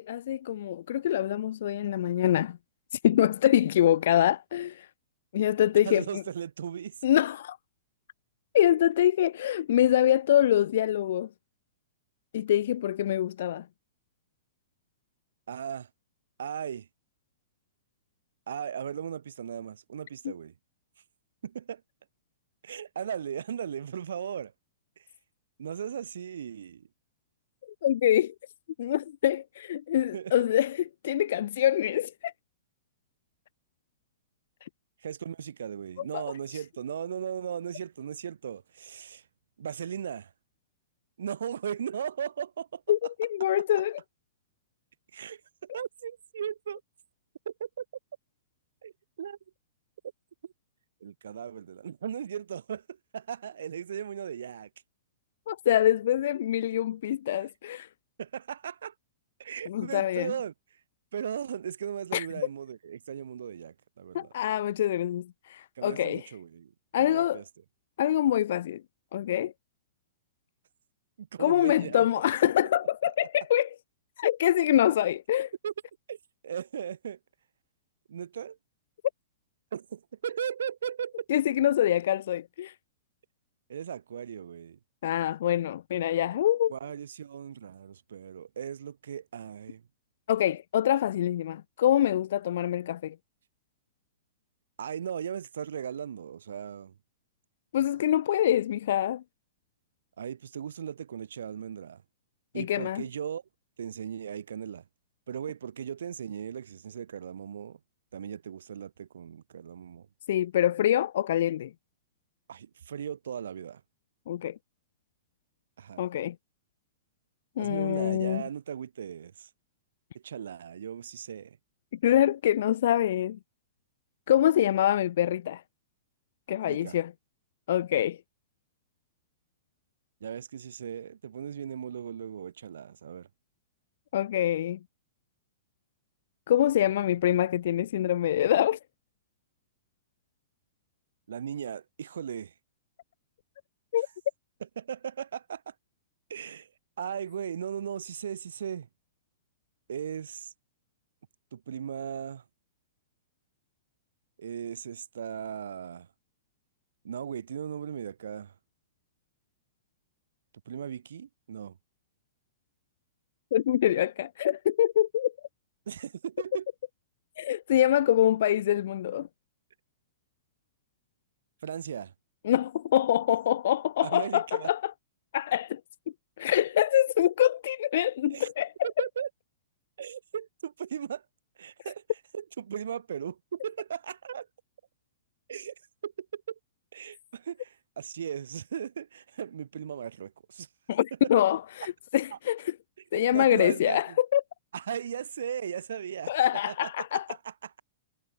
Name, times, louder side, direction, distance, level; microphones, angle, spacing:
voice 1, 0.0-2.6 3.0-4.9 5.3-6.2 7.0-7.6 8.5-11.3 12.3-13.7 27.8-28.3 28.8-32.3 36.1-36.2 42.9-44.0 55.5-57.9 59.7-60.3 62.1-62.3 64.1-66.2 66.9-67.4 68.0-68.8 69.1-69.5 71.4-73.7 74.2-75.5 81.3-82.7 85.0-86.7 90.3-93.1 97.7-99.2 102.6-103.0 110.3-111.7 114.3-114.6 116.0-116.3 117.6-118.4 122.0-123.4 124.3-125.6 126.5-127.1 127.7-128.2 134.1-134.8 136.5-138.8 143.9-144.1 163.5-165.3 167.4-169.3 172.4-174.9 175.3-175.8 176.4-178.7 190.9-192.7 193.1-194.4 196.3-197.3, left 11 dB, 60° left, 1.1 m, -25 dB
voice 2, 5.8-7.0 15.5-15.9 16.4-16.9 18.5-20.5 21.4-21.8 22.6-24.5 25.0-25.1 25.6-26.9 30.1-30.3 35.0-39.2 39.6-40.3 41.2-42.8 45.1-46.8 47.5-47.8 48.8-48.9 49.2-49.4 50.4-50.5 51.0-54.7 58.2-58.9 59.4-60.5 61.1-64.3 65.8-66.7 67.0-67.4 71.2-72.0 75.6-75.7 76.1-76.2 76.4-77.2 78.1-78.6 79.7-81.3 83.7-84.8 86.7-89.8 94.8-96.9 100.2-102.0 102.5-103.4 103.8-104.8 105.3-107.8 108.1-110.1 112.5-113.8 115.8-116.1 117.6-119.5 120.1-121.6 126.7-127.0 130.2-133.3 141.3-142.5 144.8-145.7 146.3-146.7 147.0-148.9 149.9-150.5 151.5-152.4 154.4-156.1 157.0-158.5 160.7-161.8 165.9-166.7 171.6-172.1 174.0-174.7 178.3-178.5 178.8-179.3 180.0-181.2 181.6-182.0 182.3-184.5 185.5-185.7 186.0-186.6 186.9-190.7 193.1-194.2 194.7-196.3 196.7-197.8, right 8 dB, 85° right, 4.2 m, -37 dB
hypercardioid pair, 170°, 0 cm